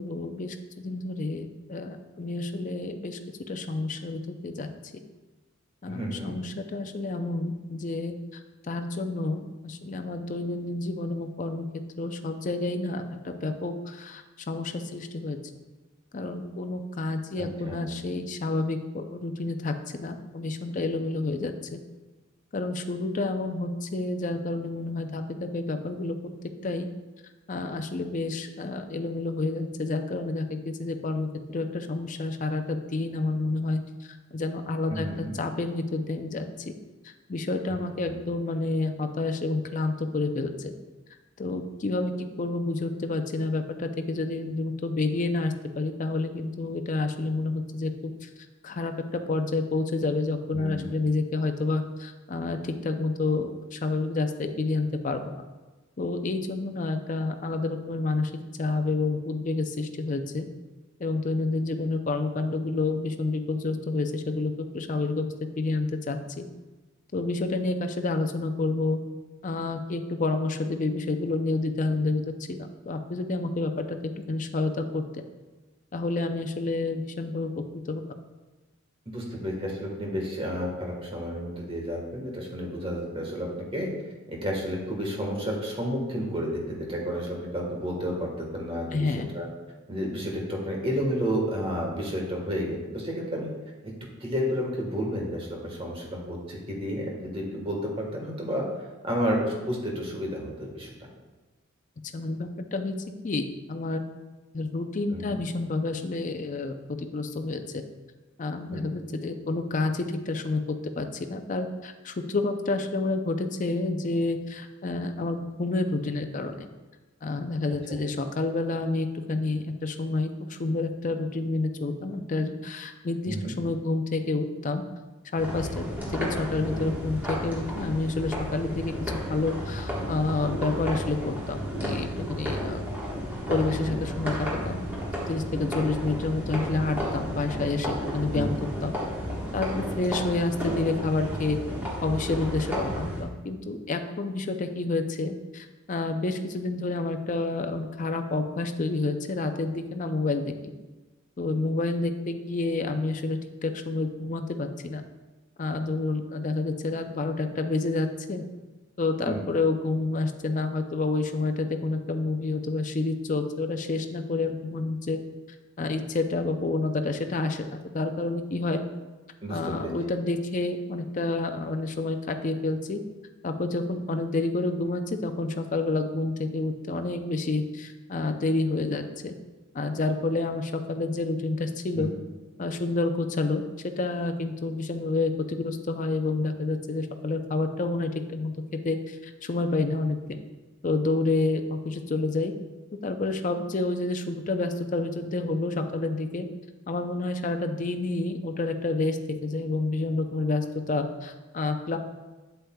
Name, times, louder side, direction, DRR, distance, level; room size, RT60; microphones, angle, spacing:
voice 1, 0.0-3.2 3.5-4.7 5.8-8.2 8.7-11.7 12.0-15.4 16.1-21.8 22.5-26.2 26.6-26.9 27.5-33.8 34.3-36.7 37.0-40.7 41.4-48.3 48.6-55.2 56.0-58.3 58.6-60.5 61.0-66.5 67.1-69.0 69.4-72.2 72.5-75.0 75.9-77.5 77.9-78.0 88.9-89.3 102.1-103.0 103.2-104.0 104.5-107.8 108.4-116.7 117.2-124.8 125.3-125.9 126.1-132.8 133.5-134.8 135.3-138.6 138.8-139.0 139.5-141.6 142.0-150.4 151.4-155.0 155.6-158.4 159.0-165.2 165.8-167.7 167.9-168.8 169.5-173.0 173.4-179.3 179.7-182.1 182.6-190.4 190.8-192.5 193.0-196.5 196.9-202.0, left 3 dB, 35° left, 7 dB, 0.5 m, -29 dB
voice 2, 5.9-6.4 17.4-17.9 34.9-35.4 37.7-37.8 38.0-38.1 50.5-50.9 79.0-83.9 84.3-89.5 89.9-93.5 93.8-93.9 94.2-100.9 105.1-105.4 108.7-108.8 123.3-123.5 138.3-138.6 159.2-159.4 169.4-169.9 181.9-182.1, equal, 25° right, -1 dB, 1.4 m, -31 dB
sound 1, 125.4-143.2, equal, 10° right, 1.3 m, -32 dB
8.0 x 7.9 x 2.3 m, 1.2 s
head